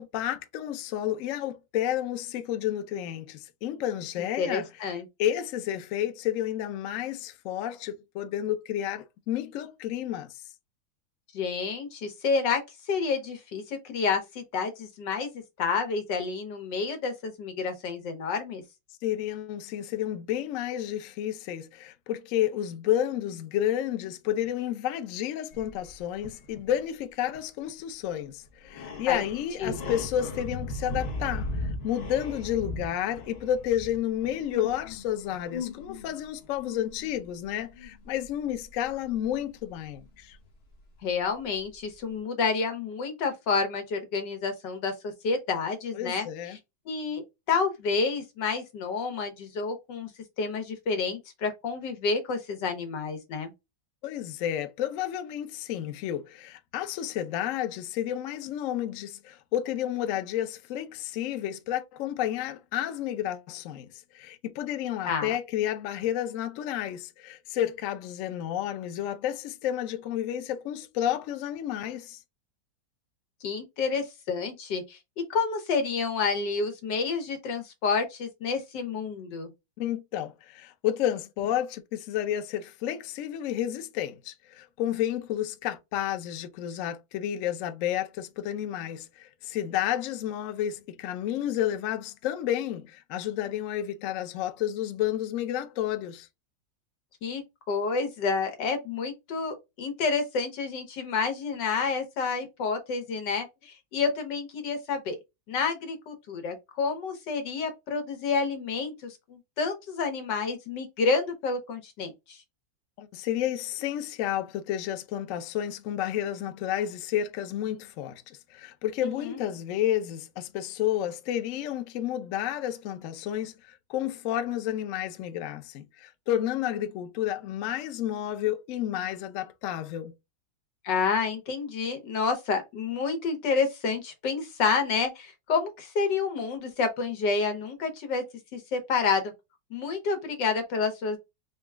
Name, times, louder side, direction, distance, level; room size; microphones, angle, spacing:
voice 1, 0.0-4.6 5.2-10.3 19.0-40.4 45.9-46.6 54.0-72.2 79.8-96.3 113.0-130.1, left 11 dB, 85° left, 0.7 m, -31 dB
voice 2, 4.4-5.1 11.3-12.6 12.9-18.6 29.1-29.8 41.0-46.3 46.8-50.1 50.4-53.5 65.0-65.4 73.4-75.0 75.3-79.5 97.2-105.2 105.5-112.4 119.0-119.4 130.8-138.2 138.5-139.3 139.7-141.2, left 5 dB, 70° left, 1.7 m, -29 dB
sound 1, 25.5-26.8 27.3-27.4 27.7-27.8 28.5-40.0 40.3-40.4, left 2 dB, 45° left, 0.9 m, -38 dB
4.1 x 2.2 x 3.3 m
omnidirectional pair, 2.1 m